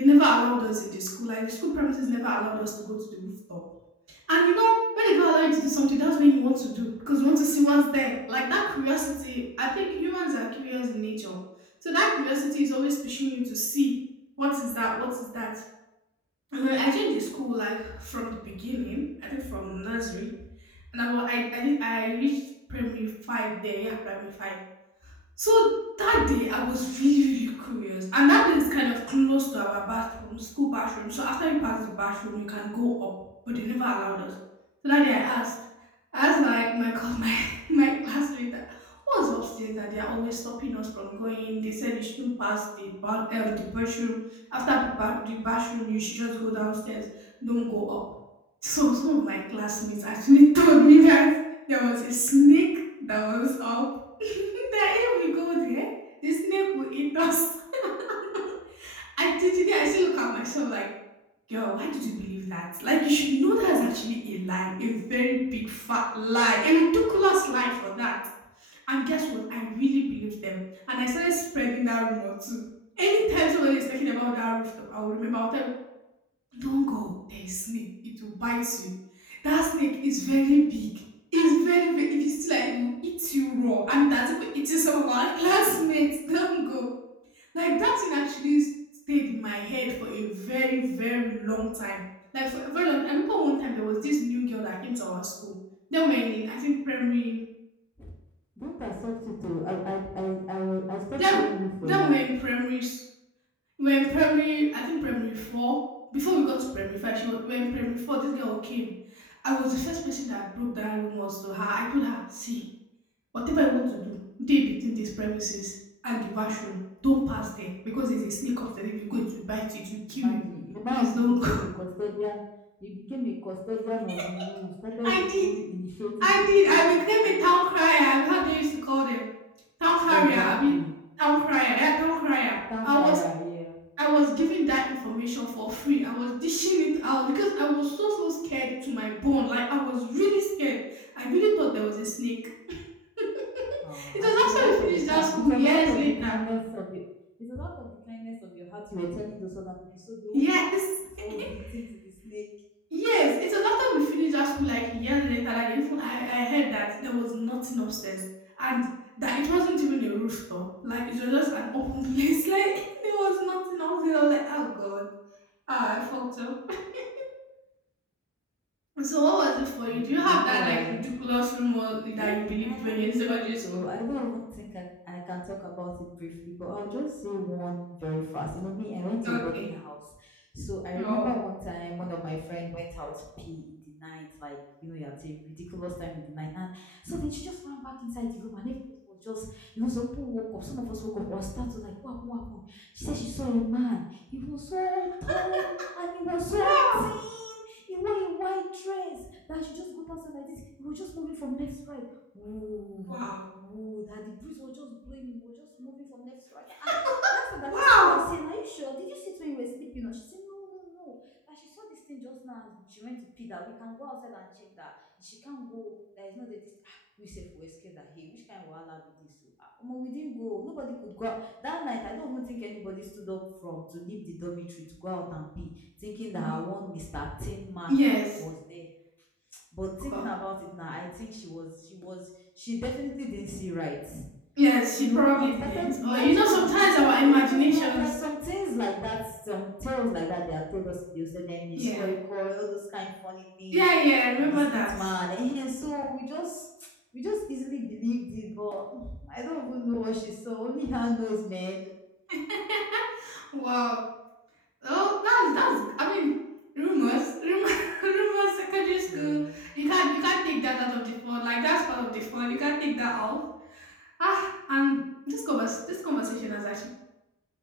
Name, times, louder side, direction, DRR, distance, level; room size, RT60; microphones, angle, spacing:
voice 1, 0.0-3.6 4.3-11.4 11.8-13.9 14.4-15.5 16.5-19.0 19.3-20.3 20.9-22.4 22.7-24.6 25.4-25.7 26.0-33.1 33.5-34.3 34.8-35.5 36.1-38.6 39.1-44.2 44.5-47.0 47.4-48.0 48.6-51.3 51.7-52.6 53.0-53.9 54.2-55.8 56.2-57.4 57.7-57.9 58.4-60.9 61.5-68.2 68.9-70.6 70.9-72.6 73.0-75.7 76.5-77.8 78.2-78.9 79.3-80.9 81.3-86.9 87.5-88.7 89.1-92.0 92.3-95.5 95.9-97.4 101.1-101.4 101.8-103.0 103.8-105.8 106.1-108.9 109.2-112.6 113.5-115.7 116.0-116.8 117.0-117.7 117.9-119.8 120.1-120.4 120.9-121.6 124.1-124.2 125.0-125.5 126.2-129.3 129.8-130.7 131.2-132.6 132.8-133.2 134.0-142.3 142.7-142.8 143.2-143.6 143.9-146.4 150.3-150.8 152.9-158.2 158.6-158.8 159.2-165.0 165.7-167.2 169.0-173.9 179.2-179.7 180.9-181.4 195.3-195.6 196.5-197.0 203.1-203.5 206.9-207.3 207.6-208.2 226.4-226.6 227.9-228.3 230.1-230.3 234.6-238.1 241.8-242.1 243.7-244.9 252.3-254.0 254.8-256.3 256.8-263.4 263.7-263.9 264.2-265.0 265.3-266.9, right 1 dB, 70° right, -4 dB, 1.2 m, -25 dB
voice 2, 98.6-102.1 120.1-122.4 122.8-126.3 126.6-126.7 127.3-127.4 130.1-130.9 132.7-133.8 143.8-144.7 145.1-147.0 147.4-150.7 151.2-152.5 169.9-171.0 172.1-199.2 199.5-202.0 202.3-203.3 203.6-206.9 207.3-211.1 211.5-214.9 215.2-216.6 216.8-219.0 219.8-224.6 225.0-225.7 226.0-227.9 228.4-228.9 229.7-232.2 232.6-234.2 234.9-243.8 244.4-244.6 244.9-246.7 247.1-251.9 259.1-259.7, left 1 dB, 10° left, -3 dB, 0.5 m, -35 dB
6.2 x 2.2 x 2.3 m, 0.89 s
head